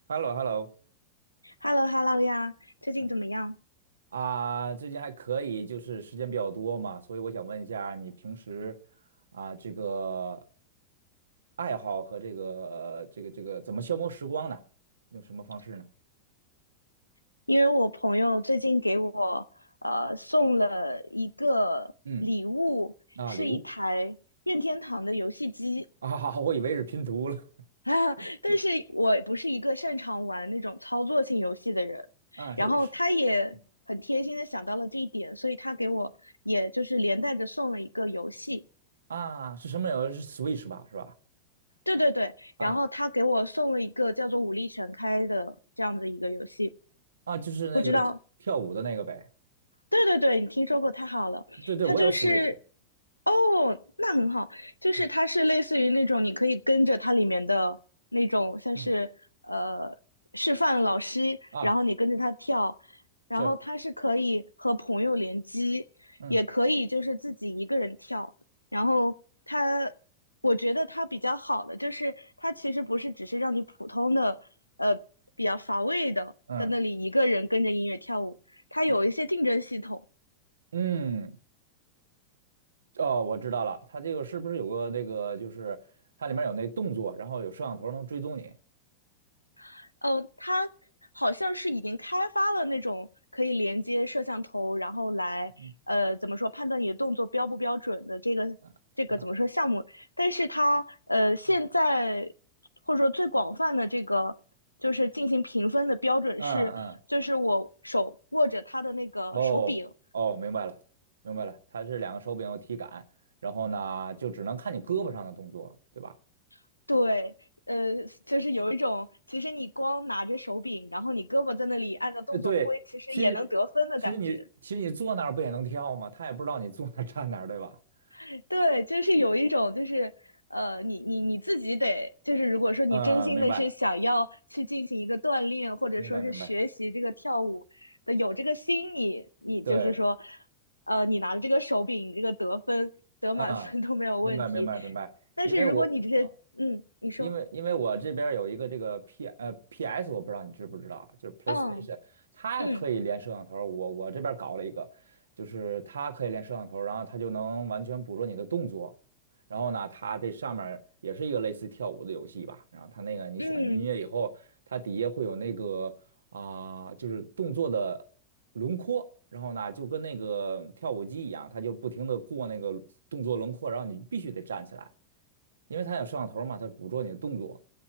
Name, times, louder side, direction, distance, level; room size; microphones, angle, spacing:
voice 1, 0.1-0.7 4.1-8.8 9.3-10.4 11.6-14.6 15.1-15.9 22.0-22.3 23.2-23.6 26.0-27.4 32.4-32.7 39.1-41.1 42.6-42.8 47.3-48.0 48.5-49.3 51.7-52.4 58.7-58.9 61.5-61.7 63.4-63.5 66.2-66.4 76.5-76.7 80.7-81.4 82.9-85.8 86.2-88.5 95.6-95.7 106.4-107.0 109.3-109.7 110.1-110.8 111.2-113.0 113.4-116.1 122.3-122.7 123.1-123.4 124.0-127.8 132.9-133.7 136.0-136.5 139.6-139.9 143.3-143.7 144.2-145.1 145.4-145.9 146.2-146.3 147.2-152.0 152.4-154.9 155.4-158.9 159.5-164.3 164.7-165.9 166.3-168.0 168.5-172.8 173.1-174.8 175.7-177.6, right 6 dB, 70° right, 1.6 m, -33 dB
voice 2, 1.4-2.5 2.8-3.6 17.5-19.4 19.8-21.9 22.2-22.9 23.3-24.2 24.5-25.8 27.9-32.1 32.3-33.6 33.9-36.1 36.5-38.6 41.9-46.7 47.7-48.2 49.9-52.5 53.3-57.8 58.1-59.1 59.4-59.9 60.3-62.7 63.3-65.8 66.3-68.3 68.7-69.1 69.5-69.9 70.4-74.4 74.8-75.0 75.4-76.3 76.6-78.3 78.7-80.0 89.6-90.7 91.2-93.1 93.3-95.5 95.9-98.6 99.0-102.3 102.9-104.3 104.8-106.7 107.1-109.8 116.9-117.3 117.7-122.8 123.1-124.1 128.1-130.1 130.5-140.1 140.9-142.9 143.2-144.7 145.4-146.3 146.6-147.3 151.5-151.9 152.6-152.8 163.4-163.9, left 1 dB, 85° left, 0.6 m, -27 dB
16.5 x 5.7 x 8.9 m
figure-of-eight pair, 90°, 0 cm